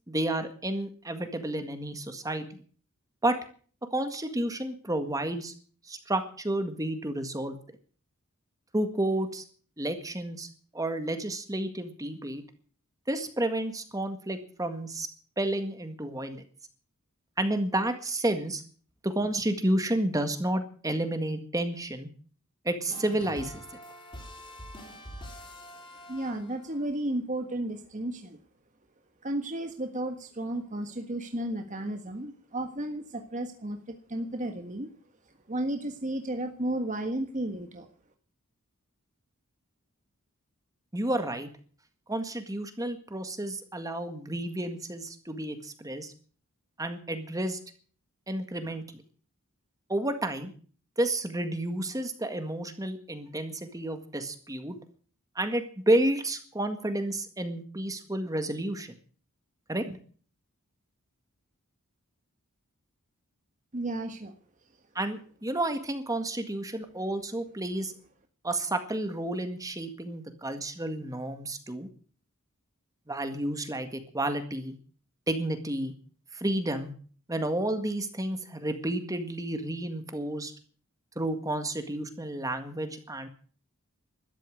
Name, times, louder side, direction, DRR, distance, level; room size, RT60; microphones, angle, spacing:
voice 1, 0.1-2.4 3.2-3.4 3.9-5.5 5.9-7.6 8.7-9.4 9.8-12.4 13.1-15.1 15.4-16.4 17.4-18.6 19.0-22.1 22.7-23.6 40.9-41.5 42.1-46.1 46.8-47.6 48.3-48.8 49.9-50.5 51.0-54.8 55.4-58.9 59.7-60.0 65.0-67.9 68.4-71.9 73.1-74.7 75.3-75.9 76.3-76.9 77.3-80.5 81.2-83.3, right 1 dB, 15° right, 8 dB, 1.8 m, -31 dB
sound 1, 22.9-26.8, equal, 25° left, 3.8 m, -45 dB
voice 2, 26.1-28.4 29.2-34.9 35.5-37.9 63.7-64.3, right 1 dB, 35° right, 5 dB, 1.5 m, -33 dB
13.0 x 12.0 x 7.8 m, 0.43 s
head